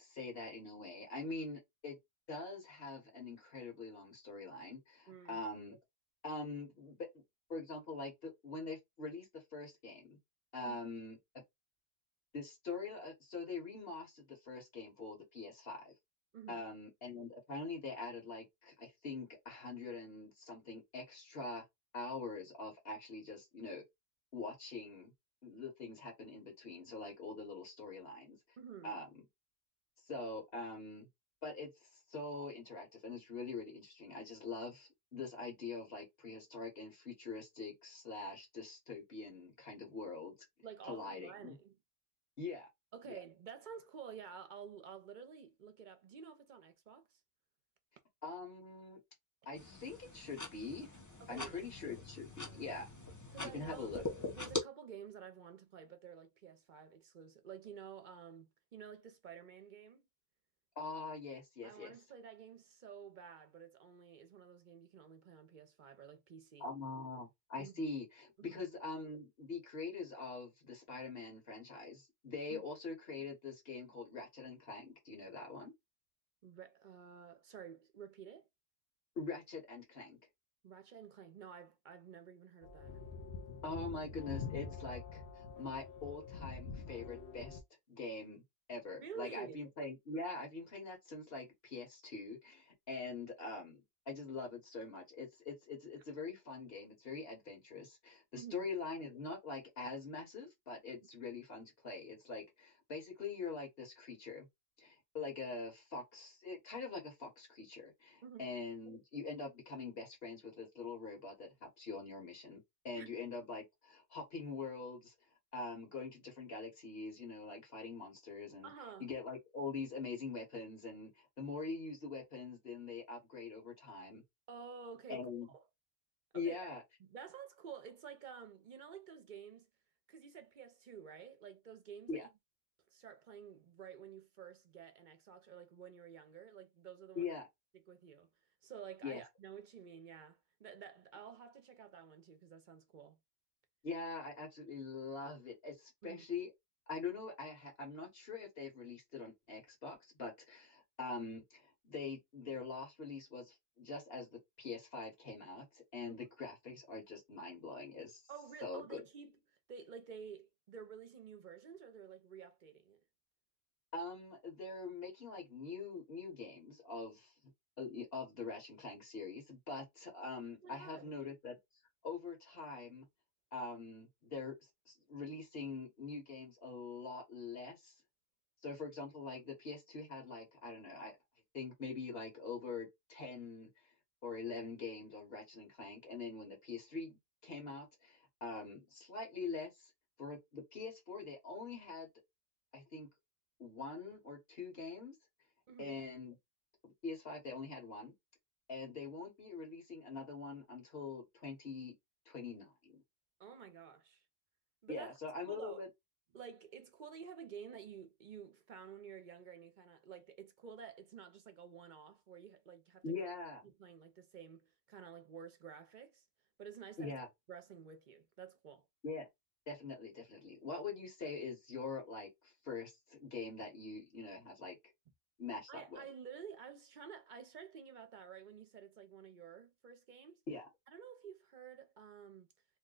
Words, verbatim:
say that in a way. I mean, it does have an incredibly long storyline. Mm. Um, um, but for example, like the, when they released the first game, um, uh, this story, uh, so they remastered the first game for the P S five. Mm-hmm. Um, and apparently they added like, I think a hundred and something extra hours of actually just, you know, watching the things happen in between. So like all the little storylines. Mm-hmm. Um, so, um, but it's so interactive and it's really, really interesting. I just love this idea of like prehistoric and futuristic slash dystopian kind of world like colliding. Yeah. Okay, yeah. That sounds cool. Yeah, I'll, I'll I'll literally look it up. Do you know if it's on Xbox? Um, I think it should be. Okay. I'm pretty sure it should be. Yeah, you can have a look. There's a couple games that I've wanted to play, but they're like P S five exclusive. Like you know, um, you know, like the Spider-Man game. Oh yes, yes, I yes. I want to play that game so bad, but it's only it's one of those games you can only play on P S five or like P C. Oh, I see. Because um, the creators of the Spider-Man franchise, they also created this game called Ratchet and Clank. Do you know that one? Re- uh, sorry, repeat it. Ratchet and Clank. Ratchet and Clank. No, I've I've never even heard of that. Oh my goodness, it's like my all-time favorite, best game ever. Really? Like I've been playing, yeah, I've been playing that since like P S two, and um, I just love it so much. It's it's it's it's a very fun game. It's very adventurous. The storyline is not like as massive, but it's really fun to play. It's like basically you're like this creature, like a fox, it, kind of like a fox creature, mm-hmm. and you end up becoming best friends with this little robot that helps you on your mission, and you end up like hopping worlds. Um, going to different galaxies, you know, like fighting monsters, and uh-huh. you get like all these amazing weapons, and the more you use the weapons, then they upgrade over time. Oh, okay, and, cool. Okay. Yeah. That sounds cool. It's like, um, you know, like those games, because you said P S two, right? Like those games yeah. that you start playing right when you first get an Xbox or like when you were younger, like those are the ones yeah. that stick with you. So like, yes. I know what you mean, yeah. That, that I'll have to check out that one too, because that sounds cool. Yeah, I absolutely love it. Especially, I don't know, I ha- I'm not sure if they've released it on Xbox, but um, they their last release was just as the P S five came out, and the graphics are just mind blowing. It's oh, really? so oh, good. They keep they like they they're releasing new versions, or they're like re-updating it. Um, they're making like new new games of of the Ratchet and Clank series, but um, yeah. I have noticed that over time. Um, they're releasing new games a lot less. So, for example, like the P S two had like, I don't know, I, I think maybe like over ten or eleven games of Ratchet and Clank. And then when the P S three came out, um, slightly less. For the P S four, they only had, I think, one or two games. Mm-hmm. And P S five, they only had one. And they won't be releasing another one until twenty twenty-nine. Oh my gosh. But yeah, so I'm cool, a little bit like it's cool that you have a game that you you found when you were younger, and you kind of like it's cool that it's not just like a one-off where you like have to yeah. keep playing like the same kind of like worse graphics, but it's nice that yeah. it's progressing with you. That's cool. Yeah, definitely, definitely. What would you say is your like first game that you you know have like mashed up I, with? I literally I was trying to I started thinking about that right when you said it's like one of your first games. Yeah. I don't know if you've heard um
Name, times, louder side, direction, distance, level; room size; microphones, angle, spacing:
voice 1, 0.0-2.0 2.3-5.8 6.2-7.2 7.5-10.2 10.5-11.2 12.3-15.9 16.5-21.6 21.9-23.8 24.3-25.1 25.4-28.4 28.8-29.2 30.1-31.1 31.4-31.7 32.1-40.3 40.9-41.6 42.4-42.7 43.0-43.2 48.2-49.0 49.5-50.9 51.3-52.9 53.5-54.0 60.8-61.9 66.6-75.7 79.2-80.2 83.6-85.2 85.6-87.6 87.9-88.4 88.7-104.5 104.8-115.1 115.5-118.7 119.0-124.2 125.1-125.5 126.3-126.8 132.1-132.3 137.1-137.5 139.0-139.2 143.8-146.5 146.9-158.2 158.6-159.0 163.9-167.3 167.8-171.6 172.0-173.1 173.5-174.5 174.9-177.9 178.6-181.1 181.5-183.7 184.2-187.2 187.4-189.7 190.2-192.1 192.7-193.1 193.6-195.1 195.8-196.4 196.8-198.1 198.7-201.9 202.3-203.0 204.9-205.9 213.0-213.6 217.0-217.3 219.0-219.3 219.7-224.8 225.4-226.0 230.5-230.7, left 4 dB, 65° left, 1.3 m, -44 dB
voice 2, 5.1-5.4 10.7-10.8 16.3-16.7 28.6-28.9 40.6-41.8 42.9-47.2 51.2-51.7 52.5-52.7 53.3-54.1 54.3-60.0 61.6-66.7 67.6-67.8 68.4-68.6 72.5-72.7 76.4-78.5 80.6-83.0 89.0-89.6 98.3-98.7 108.2-108.5 112.9-113.1 118.6-119.1 124.5-125.3 125.5-125.6 126.3-126.7 127.0-129.7 130.1-132.3 132.9-137.4 137.7-138.3 138.6-143.2 146.0-146.3 158.3-159.4 159.7-163.0 170.6-171.1 195.7-196.0 203.4-204.2 204.8-205.2 205.4-205.8 206.3-213.3 213.6-216.3 216.6-217.2 217.5-218.8 225.7-230.4 230.9-232.5, right 7 dB, 55° right, 0.7 m, -51 dB
sound 1, 49.6-54.6, left 3 dB, 20° left, 0.6 m, -43 dB
sound 2, 82.6-87.6, left 5 dB, 90° left, 0.9 m, -46 dB
2.7 x 2.2 x 3.7 m
omnidirectional pair, 1.1 m